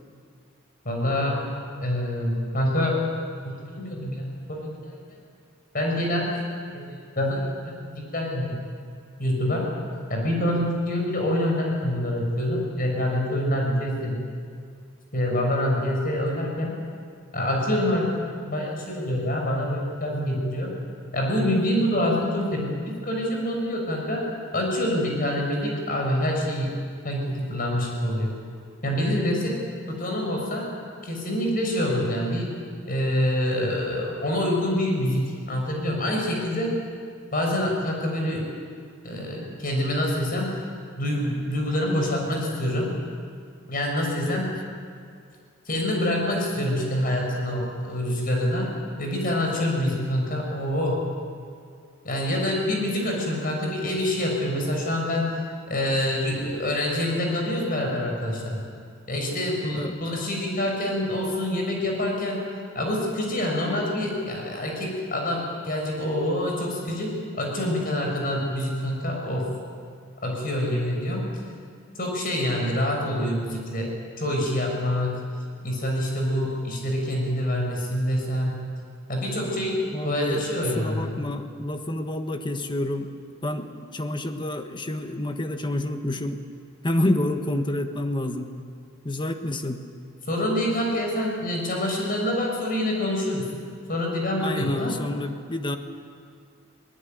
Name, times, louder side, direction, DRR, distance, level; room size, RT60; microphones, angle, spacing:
voice 1, 0.8-1.4 1.8-3.0 3.4-5.2 5.7-6.4 6.7-8.7 9.2-9.7 10.1-14.2 15.1-16.8 17.3-18.1 18.4-20.7 21.1-24.2 24.5-26.8 27.0-28.3 28.8-29.6 29.9-30.7 31.0-32.5 32.9-36.8 37.3-38.4 39.0-40.5 41.0-43.0 43.7-44.5 45.7-48.7 49.0-51.0 52.0-55.3 55.7-58.6 59.1-62.4 62.7-69.5 70.2-71.3 72.0-73.9 74.2-75.2 75.6-78.6 79.1-81.2 90.3-93.5 93.9-95.0, left 1 dB, 45° left, 0 dB, 6.4 m, -26 dB
voice 2, 79.9-80.4 80.8-83.1 83.4-86.4 86.8-88.5 89.0-89.8 94.4-95.8, left 1 dB, 25° left, 6 dB, 1.4 m, -28 dB
21.5 x 19.5 x 9.4 m, 2.2 s
head